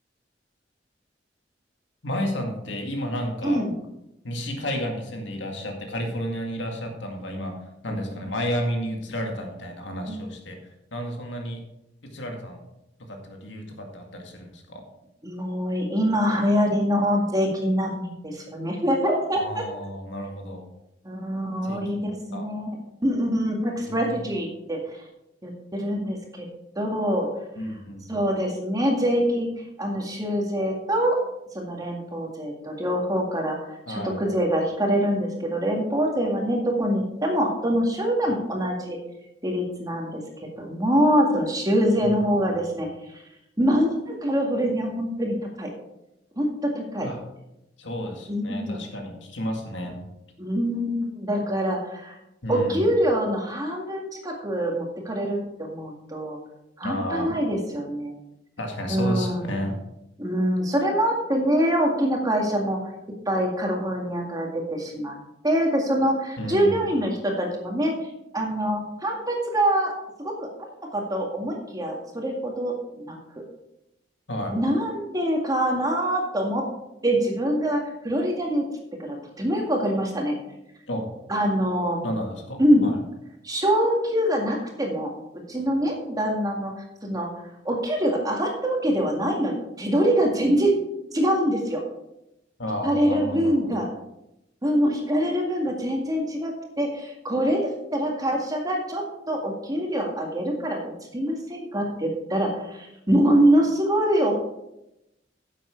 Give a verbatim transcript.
マイさんって今なんか、うん。西海岸に住んでいらっしゃって、カリフォルニアにいらっしゃったのが今、なんですかね、マイアミに移られたみたいな話をして、なんでそんなに移られたのとかっていうか理由とかってあったりするんですか？もう今流行りの税金難民ですよね。ああー、なるほど。うん、多い税金ですね。か。うんうん、タックスレフュージーって言ってるんですけど、うんうんうん。そうですね。税金、あの、州税と、その連邦税と両方から所はい。得税が引かれるんですけど、連邦税はね、どこに行っても、どの州でも同じ利率なんですけども、その州税の方がですね、まあ、カリフォルニア本当に高い。本当高い。あ、そうですうよね。確ん。かに聞きますね。うん。だから、うお給ん。料の半分近く持ってかれるって思うと、半端なあいですよね。あ、確かにうそうですよん。ね。うん、それもあってね、大きな会社もいっぱいカリフォルニアから出てしまって、で、そのう従業員ん。の人たちもね、あの、反発がすごくあるのかと思いきや、それほどなく、はなんでかなと思って自分がフロリダに移ってからとてもよくわかりましたね。い。お、あの、何なんですか？うん。はい。昇給がなくても、うちのね、旦那の、その、お給料が上がったわけではないのに、手取りが全然違うんですよ。引かああ、れるなるほど、なるほど。分が。うん、もう引かれる分が全然違くて、これだったら会社がちょっとお給料上げるから移りませんかって言ったら、ものすごい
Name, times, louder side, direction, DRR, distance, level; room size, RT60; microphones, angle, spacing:
voice 1, 2.0-3.6 4.2-11.6 12.0-12.6 13.0-14.8 19.4-20.7 21.6-22.0 22.3-22.5 23.8-24.3 27.6-28.2 33.9-34.2 42.0-42.8 47.0-47.2 47.8-50.1 52.4-52.9 56.8-57.4 58.6-59.8 66.4-66.9 74.3-74.6 80.9-81.1 82.0-83.0 92.6-93.9, equal, 80° left, 3 dB, 2.0 m, -32 dB
voice 2, 15.2-19.6 21.0-22.7 23.0-24.8 25.4-26.5 26.8-27.3 28.1-29.5 29.8-31.2 31.5-33.6 33.9-39.0 39.4-40.2 40.6-42.9 43.6-45.7 46.4-47.1 48.3-48.8 50.4-52.2 52.5-56.4 56.8-58.1 58.9-59.4 60.2-62.8 63.3-65.2 65.4-67.9 68.3-69.9 70.2-70.5 70.9-73.2 74.5-76.7 77.0-78.7 79.0-80.3 81.3-82.0 82.6-82.9 83.4-86.7 87.0-87.3 87.6-90.8 91.1-91.8 92.8-93.9 94.6-100.8 101.1-104.3, equal, 20° right, 1 dB, 2.0 m, -24 dB
10.0 x 7.6 x 4.5 m, 0.87 s
head